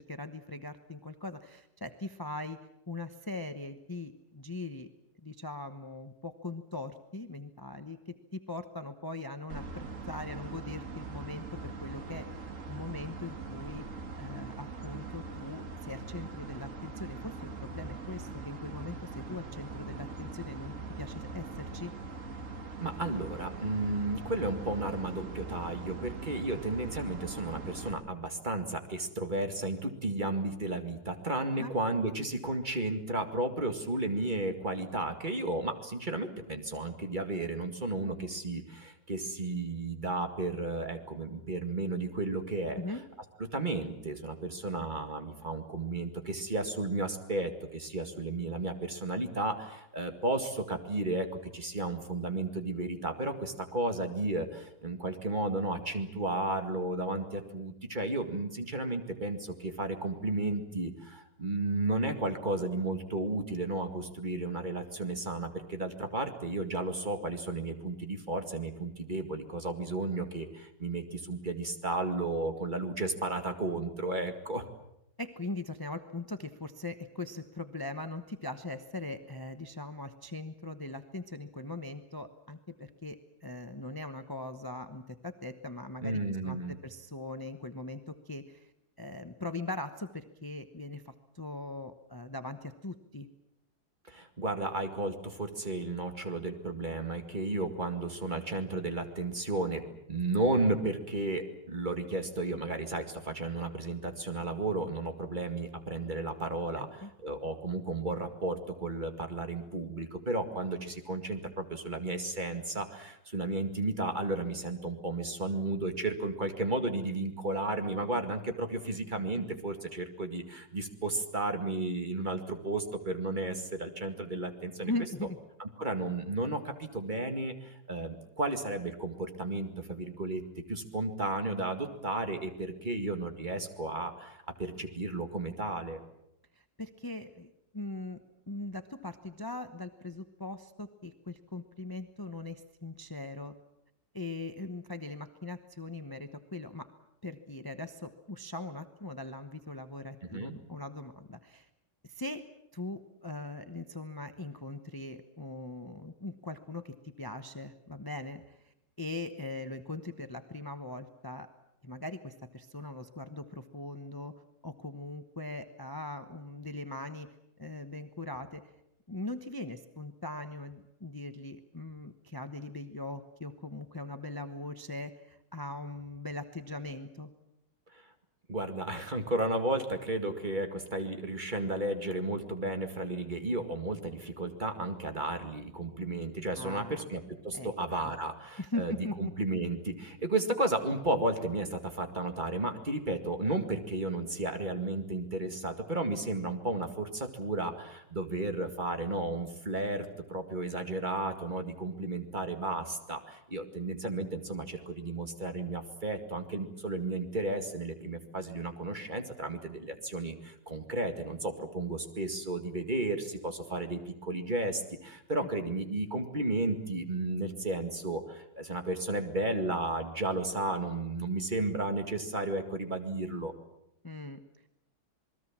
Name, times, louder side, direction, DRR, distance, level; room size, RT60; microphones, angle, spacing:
voice 1, 0.0-2.6 2.9-4.9 5.2-13.8 14.2-21.9 31.5-31.7 42.7-43.0 75.2-88.7 89.0-93.3 106.8-107.1 124.8-125.4 136.5-143.5 144.1-146.9 147.2-151.7 152.0-152.4 152.7-161.5 161.8-164.3 164.6-168.7 169.1-177.3 186.6-187.1 187.5-187.7 188.0-188.1 188.6-189.3 215.4-215.5 224.0-224.4, left 2 dB, 20° left, 8 dB, 0.5 m, -40 dB
sound 1, 9.5-27.9, right 4 dB, 45° right, 1.7 m, -42 dB
voice 2, 22.8-42.8 43.5-51.3 51.5-74.7 86.0-86.8 94.1-124.9 125.6-130.4 130.7-136.0 150.3-150.5 177.9-178.0 178.5-223.5, right 2 dB, 25° right, 6 dB, 2.0 m, -33 dB
27.5 x 21.0 x 7.4 m, 0.83 s
omnidirectional pair, 2.2 m